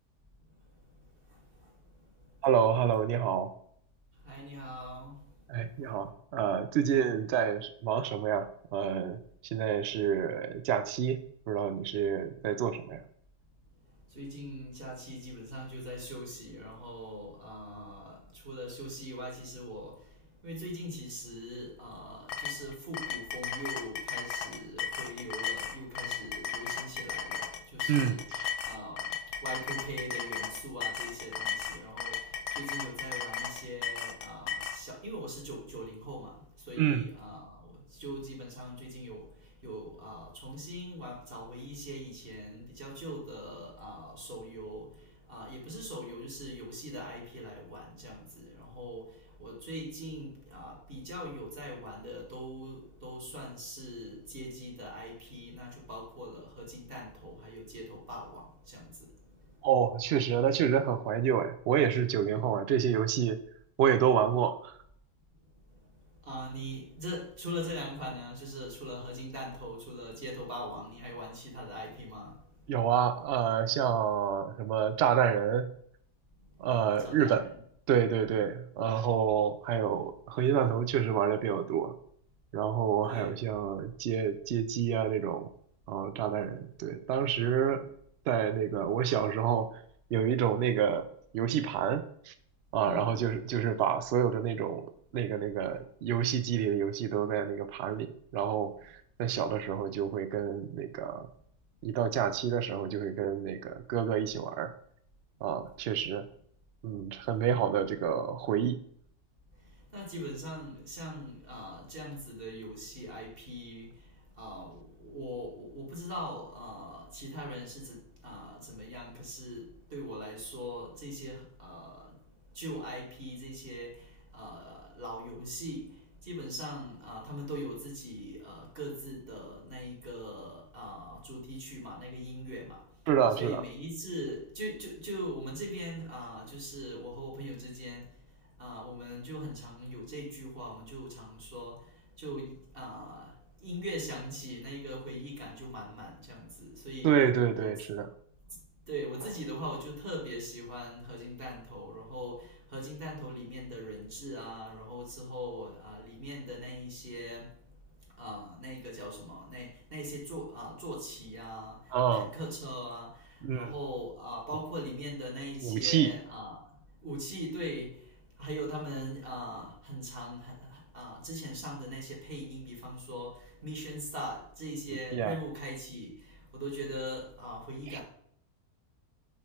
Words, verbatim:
h e l l o h e l l o 你好。嗨，你好。哎，你好。呃，最近在忙什么呀？呃，现在是假期，不知道你是在做什么呀？最近假期基本上就在休息，然后呃，除了休息以外，其实我因为最近其实呃，就是复古风又开始回流了，又开始流行起来了，就是嗯，呃 Y two K 的元素啊这一些东西，然后最近有在玩一些呃小，因为我是九九零后嘛，所以嗯，呃我就基本上最近有有啊、呃重新玩找回一些以前比较旧的啊、呃手游啊、呃也不是手游，就是游戏的 I P 来玩这样子。然后我最近啊、呃比较有在玩的都都算是街机的 I P，那就包括了合金弹头还有街头霸王这样子。哦，确实，那确实很怀旧哎。我也是九零后啊，这些游戏我也都玩过。啊、呃你这除了这两款呢，就是除了合金弹头，除了街头霸王，你还玩其他的 I P 吗？有啊，呃，像什么炸弹人，呃，日本，炸弹人。对对对，然后还有合金弹头确实玩的比较多，然后还有对。像街街机啊那种，啊，炸弹人，对，当时在那个我小时候有一种那个游戏盘，啊，然后嗯。就是就是把所有的那种那个那个游戏机里的游戏都在那个盘里，然后在小的时候就会跟那个一到假期的时候就会跟那个哥哥一起玩儿，啊，确实，嗯，很美好的这个回忆。那基本上像啊、呃这样子的游戏 I P 啊、呃我我不知道啊、呃其他人是怎啊、呃怎么样，可是对我来说，这些呃旧 I P 这些呃老游戏，基本上啊、呃他们都有自己呃各自的那一个啊、呃主题曲嘛，那个音乐嘛。是的，是的，所以每一次就就就我们这边啊、就是我和我朋友之间啊、我们就很常有这句话，我们就常说，就啊、音乐响起，那个回忆感就满满这样子。所以我对对对，是的，对我自己的话，我就特别喜欢合金弹头，然后合金弹头里面的人质啊，然后之后啊、里面的那一些啊、那个叫什么？那那些坐啊、坐骑啊、坦啊，克车啊，然嗯，后啊、包括里面的那一武些器，啊、武器，对，还有他们啊、很长很啊、之前上的那些配音，比方说 Mission Start 这些任呀，务开启，我都觉得啊、回忆感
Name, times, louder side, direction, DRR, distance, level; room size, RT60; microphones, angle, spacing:
voice 1, 2.4-3.5 5.5-9.2 9.5-11.2 11.5-13.0 27.9-28.5 36.8-37.0 59.6-63.4 63.8-64.7 72.7-75.7 76.6-77.5 77.9-82.0 82.5-85.5 85.9-87.9 88.3-89.8 90.1-92.3 92.7-98.9 99.2-101.3 101.8-104.7 105.4-106.3 106.8-108.8 133.1-133.6 147.0-148.1 161.9-162.3 163.4-163.7 165.6-166.1 175.1-175.4 177.9-178.0, right 9 dB, 90° right, 11 dB, 0.5 m, -29 dB
voice 2, 4.2-5.2 14.1-20.0 20.4-28.2 28.7-29.1 29.4-39.3 39.6-44.9 45.3-49.1 49.4-59.1 62.3-62.5 66.3-72.4 77.0-77.5 83.1-83.3 92.8-93.2 109.9-113.9 114.4-122.1 122.6-124.1 124.3-132.8 133.4-138.0 138.6-141.8 142.2-143.3 143.6-147.1 147.5-147.8 148.9-157.5 158.2-166.6 167.0-167.9 168.4-178.0, equal, 35° right, -1 dB, 1.9 m, -41 dB
sound 1, 22.3-34.8, left 7 dB, 90° left, 1.2 m, -36 dB
6.9 x 3.0 x 5.8 m, 0.64 s
omnidirectional pair, 1.7 m